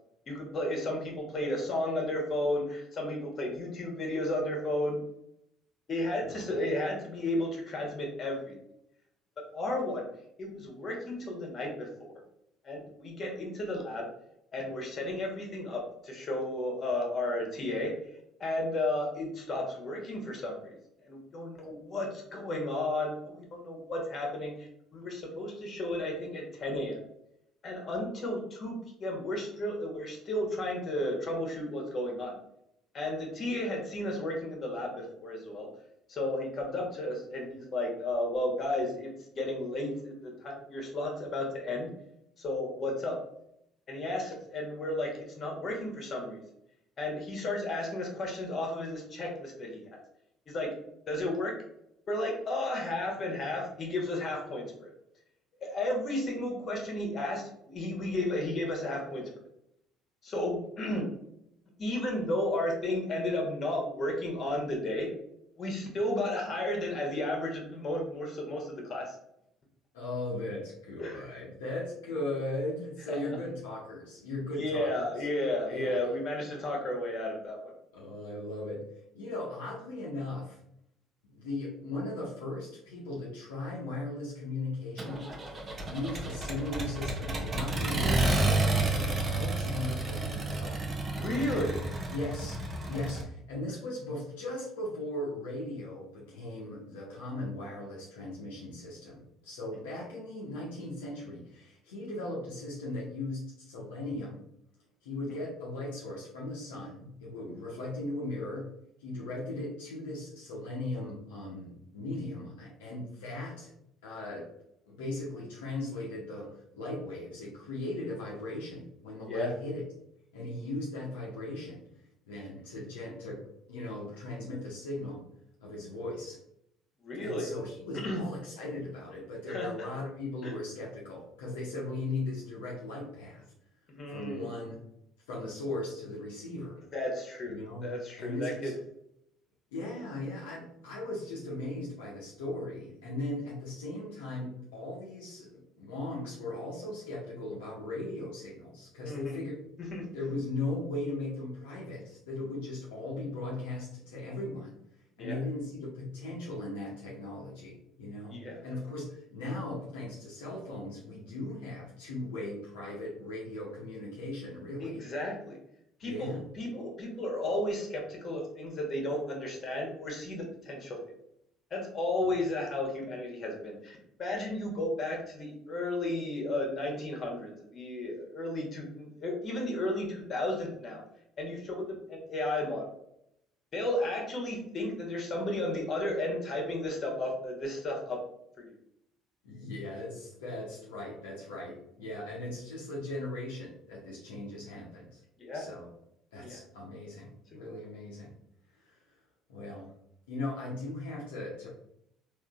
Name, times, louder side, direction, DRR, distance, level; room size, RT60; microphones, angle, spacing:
voice 1, 0.3-5.0 5.9-8.5 9.5-10.1 10.4-11.9 12.6-14.1 14.5-17.9 18.4-24.7 24.9-27.0 27.6-32.4 32.9-35.7 36.1-41.9 42.4-43.2 43.9-46.4 47.0-50.0 50.5-50.7 51.1-51.6 52.1-54.9 55.6-59.3 60.2-61.1 61.8-65.1 65.6-69.1 71.0-71.2 73.1-73.2 74.5-77.6 91.1-91.9 119.3-119.5 127.0-127.5 128.0-128.2 129.5-129.7 130.4-130.5 133.9-134.5 136.9-138.7 149.0-149.4 149.8-150.1 155.2-155.4 158.3-158.6 164.8-165.6 166.0-171.1 171.7-181.0 181.4-181.8 182.1-182.8 183.7-188.2 188.7-188.8 195.4-195.6 196.4-196.6, left 1 dB, 45° left, 0 dB, 1.0 m, -33 dB
voice 2, 69.9-75.1 75.7-76.2 77.9-78.8 79.1-80.6 81.3-85.3 85.8-90.9 92.1-104.4 105.0-108.7 109.0-113.7 114.0-114.5 114.9-119.8 120.3-121.8 122.2-123.4 123.7-125.2 125.6-126.4 127.2-133.4 134.1-134.8 135.3-136.8 137.5-137.9 138.2-138.7 139.7-149.5 150.1-154.7 155.2-158.4 158.6-165.0 166.0-166.4 172.2-172.3 189.4-195.2 195.5-195.9 196.3-198.3 198.8-199.0 199.5-199.9 200.3-201.7, left 2 dB, 80° left, -5 dB, 0.7 m, -38 dB
Accelerating revving vroom, 85.0-93.2, right 2 dB, 35° right, 0.7 m, -31 dB
3.7 x 2.6 x 2.3 m, 0.76 s
hypercardioid pair, 60°, 0 cm